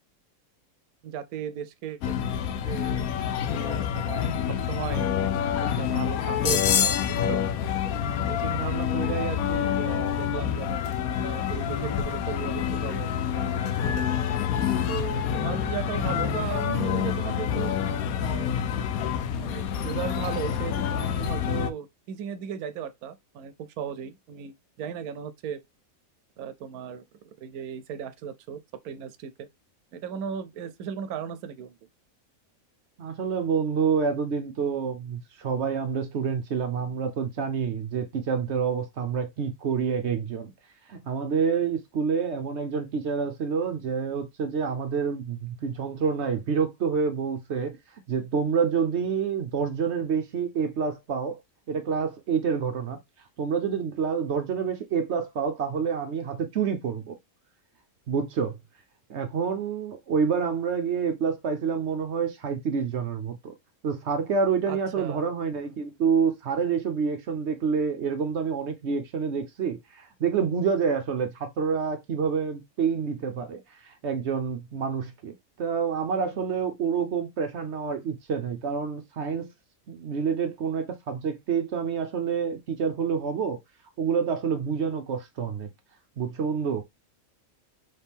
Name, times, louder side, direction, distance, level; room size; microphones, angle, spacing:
voice 1, 1.0-2.2 2.7-3.0 3.6-4.3 4.6-5.1 5.6-7.4 8.2-10.8 11.2-14.2 14.9-17.7 18.2-18.7 19.3-25.6 26.4-28.6 28.8-29.5 29.9-31.7 64.7-65.3, right 8 dB, 85° right, 1.1 m, -36 dB
sound 1, 2.0-21.7, left 8 dB, 80° left, 1.1 m, -27 dB
voice 2, 33.0-40.5 40.9-47.8 48.1-51.4 51.7-53.0 53.4-57.2 58.1-58.6 59.1-63.5 63.8-79.5 79.9-83.6 84.0-85.7 86.2-86.8, right 6 dB, 60° right, 0.8 m, -28 dB
4.4 x 3.3 x 3.4 m
omnidirectional pair, 1.5 m